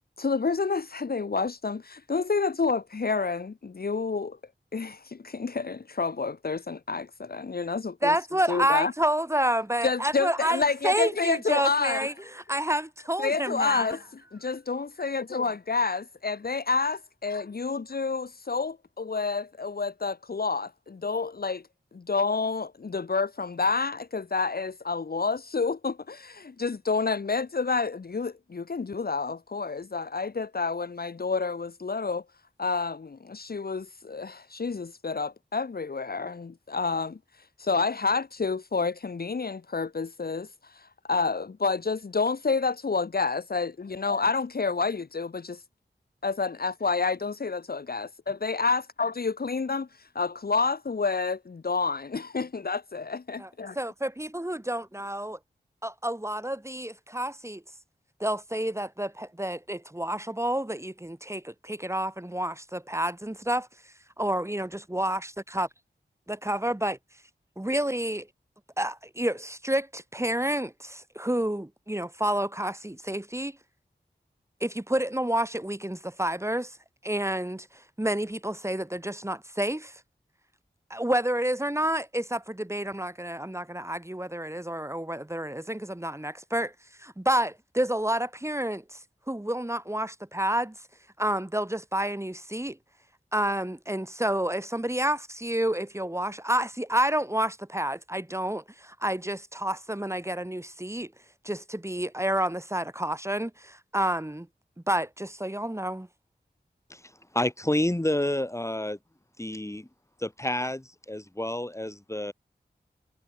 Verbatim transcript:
To the person that said they watched them, don't say that to a parent. You you can get in trouble if there's an accident. You're not supposed That's to what do I that. told him, but Just that's what just I'm like you saying can to say you, it to us. Josemary. I have told Say it him to that. us. Just don't say it to a guest. If they ask, uh, you do soap with with a cloth. Don't like don't divert from that because that is a lawsuit. Just don't admit to that. You you can do that, of course. I, I did that when my daughter was little. Um, she was uh, she's a spit up everywhere, and um, so I had to for convenient purposes. Uh, but just don't say that to a guest. I, you know, I don't care what you do, but just as an F Y I, don't say that to a guest. If they ask, how do you clean them? A cloth with Dawn. That's it. Uh, So for people who don't know, a, a lot of the car seats, they'll say that the pa- that it's washable, that you can take take it off and wash the pads and stuff, or you know just wash the cup the cover. But really, uh, you know, strict parents who you know follow car seat safety, if you put it in the wash, it weakens the fibers, and many people say that they're just not safe. Whether it is or not, it's up for debate. I'm not gonna I'm not gonna argue whether it is or, or whether it isn't because I'm not an expert. But there's a lot of parents who will not wash the pads. Um, they'll just buy a new seat. Um, and so if somebody asks you if you'll wash, I see I don't wash the pads. I don't. I just toss them and I get a new seat just to be err on the side of caution. Um, but just so y'all know. I clean the uh, the the pads as well as the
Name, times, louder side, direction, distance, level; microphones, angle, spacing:
voice 1, 0.2-4.4 4.7-8.2 8.5-8.9 9.8-12.1 13.2-14.0 14.4-21.6 21.9-32.2 32.6-37.2 37.6-40.5 40.7-45.6 46.2-49.9 50.1-53.7, left 4 dB, 55° left, 0.9 m, -29 dB
voice 2, 8.0-13.9 53.4-53.5 53.8-55.4 56.0-57.6 58.2-63.7 64.2-65.7 66.3-67.0 67.6-68.3 68.8-73.6 74.6-76.8 77.0-80.0 80.9-86.7 87.0-89.0 89.3-90.7 91.2-92.8 93.3-101.1 101.4-104.5 104.9-106.1, right 1 dB, 15° right, 1.6 m, -29 dB
voice 3, 106.9-109.0 109.4-109.9 110.2-112.3, left 1 dB, 15° left, 2.1 m, -29 dB
cardioid pair, 45°, 19 cm